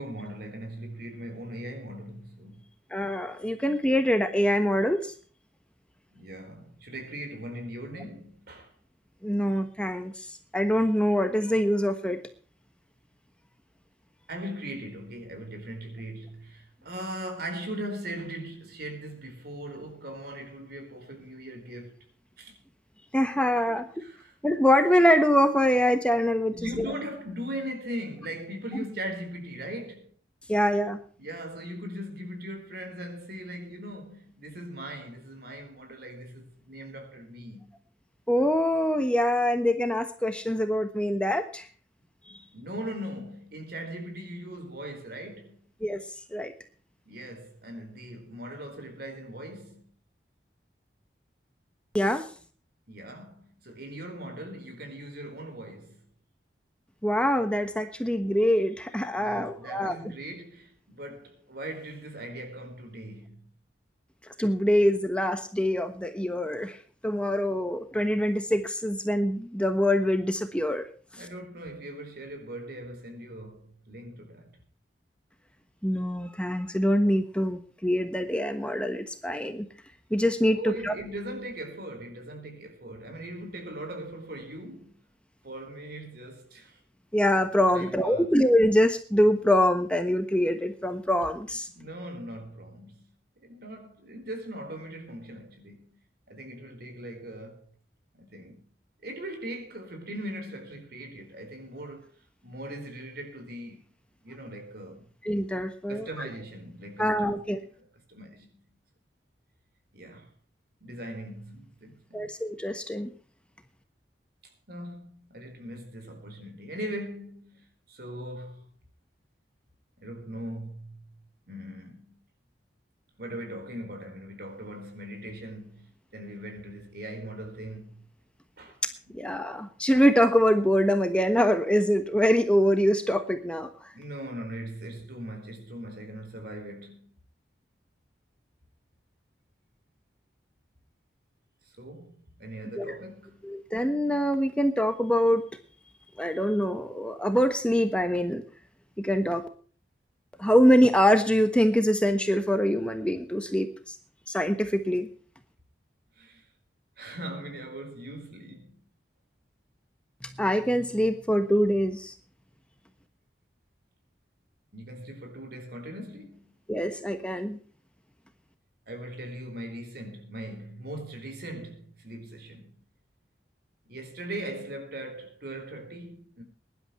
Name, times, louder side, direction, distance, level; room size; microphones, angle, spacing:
voice 1, 0.0-2.6 6.1-8.7 14.3-22.0 22.4-22.6 23.7-24.3 26.5-30.1 31.2-37.7 42.3-45.6 47.1-49.9 52.9-56.0 59.1-63.5 71.2-74.6 80.5-85.0 85.4-86.8 87.7-88.3 91.8-93.1 93.4-96.0 96.3-97.7 98.1-98.6 99.0-102.1 102.4-103.8 104.2-105.1 105.9-107.4 107.8-108.6 109.9-110.3 110.8-112.3 114.4-118.7 120.0-121.1 121.5-122.2 123.2-128.1 128.6-128.8 129.1-129.2 133.9-137.1 141.6-143.5 156.2-156.5 157.0-158.8 164.7-166.6 168.9-172.7 173.9-176.4, right 1 dB, 60° right, 4.5 m, -40 dB
voice 2, 2.9-5.1 9.2-10.3 10.5-12.2 23.1-23.8 24.4-26.8 30.5-31.0 38.3-41.7 45.8-46.0 46.3-46.5 51.9-52.3 57.0-60.0 64.4-66.8 67.0-70.9 75.8-79.7 80.1-80.9 87.1-91.7 105.2-106.1 107.0-107.6 112.1-113.1 129.1-133.9 142.8-142.9 143.4-145.4 146.2-148.4 149.0-149.4 150.4-154.0 154.3-155.1 160.4-162.1 166.7-167.6, equal, 5° left, 1.3 m, -24 dB
22.0 x 11.5 x 3.2 m
head